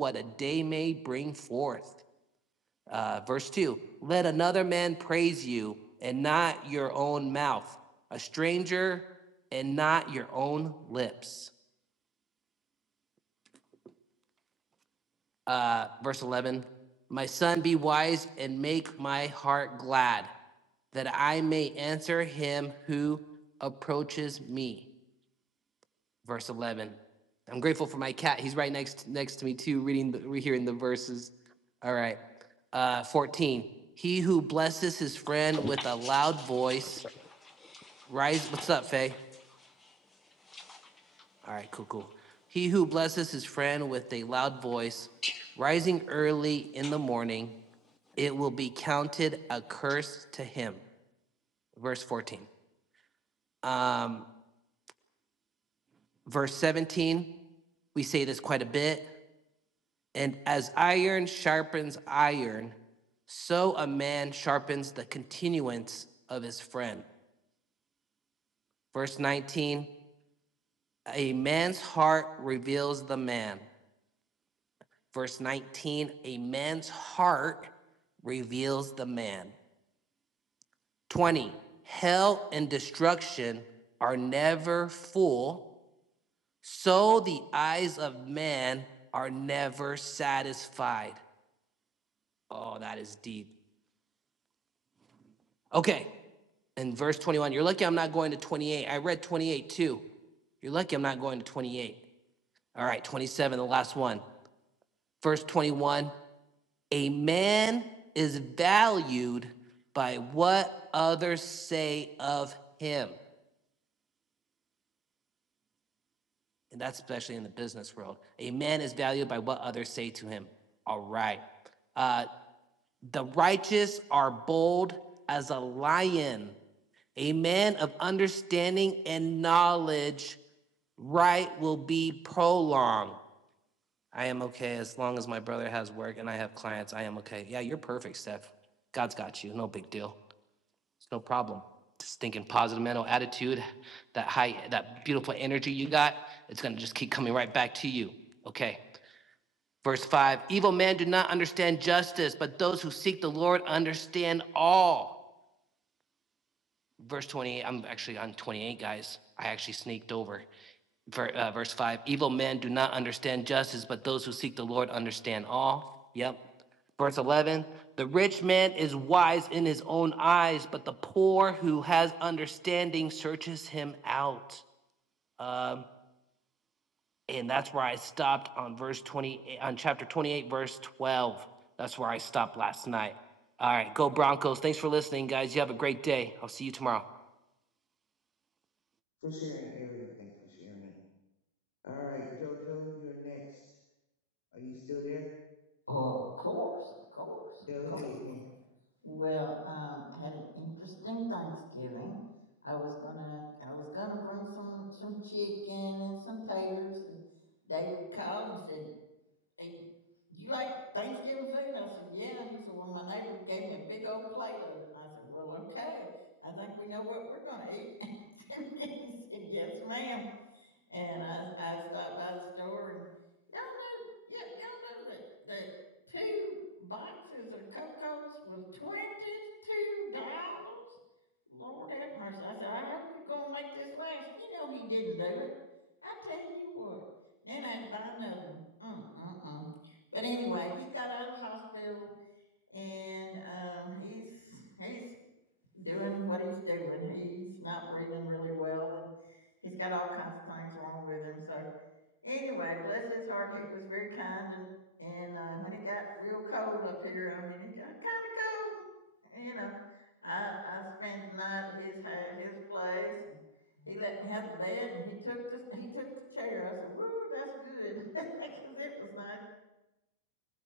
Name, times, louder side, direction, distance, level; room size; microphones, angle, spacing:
voice 1, 0.0-1.8 2.9-7.6 8.1-9.0 9.5-11.5 15.5-16.7 17.1-20.3 20.9-23.2 23.6-24.8 26.3-27.0 27.5-31.3 31.8-32.2 32.7-33.7 34.0-37.0 38.1-39.2 41.4-42.1 42.5-45.1 45.6-47.5 48.2-50.8 51.8-52.5 53.6-54.2 56.3-57.3 57.9-59.0 60.1-62.7 63.3-67.0 68.9-69.9 71.1-73.6 75.1-77.6 78.2-79.5 81.1-81.5 81.9-83.6 84.0-85.6 86.6-88.9 89.1-91.1 92.5-93.5 95.7-96.1 96.8-100.0 100.6-102.0 102.7-104.2 105.2-106.1 106.9-109.5 109.9-113.1 116.7-120.5 120.9-121.4 122.0-122.3 123.0-125.0 125.3-126.5 127.2-130.4 131.0-133.2 134.1-138.4 138.9-140.1 141.1-141.6 142.0-148.1 148.5-148.8 149.0-149.1 149.8-155.2 157.0-160.7 161.1-165.8 166.1-166.4 167.0-174.6 175.4-175.8 177.3-181.5 181.8-183.1 183.6-187.1, right 6 dB, 20° right, 1.1 m, -30 dB
voice 2, 35.3-38.8 39.3-41.9 44.7-44.8 45.2-45.6 46.8-47.0 48.1-48.2, left 2 dB, 10° left, 0.9 m, -43 dB
voice 3, 189.2-190.9 191.8-193.8 194.5-195.2 197.7-198.5, left 4 dB, 60° left, 4.4 m, -41 dB
voice 4, 195.9-198.0 199.0-202.2 202.6-207.2 207.7-208.9 209.6-209.8 210.3-216.1 216.4-217.9 218.5-220.2 220.9-223.1 223.5-224.0 224.3-225.2 225.4-225.7 226.1-230.8 231.5-235.5 236.0-237.0 237.4-242.1 242.7-245.0 245.7-251.6 252.2-254.7 255.0-258.8 259.3-263.4 263.8-269.4, equal, 80° left, 7.0 m, -39 dB
25.0 x 20.0 x 8.4 m
figure-of-eight pair, 90°, 0 cm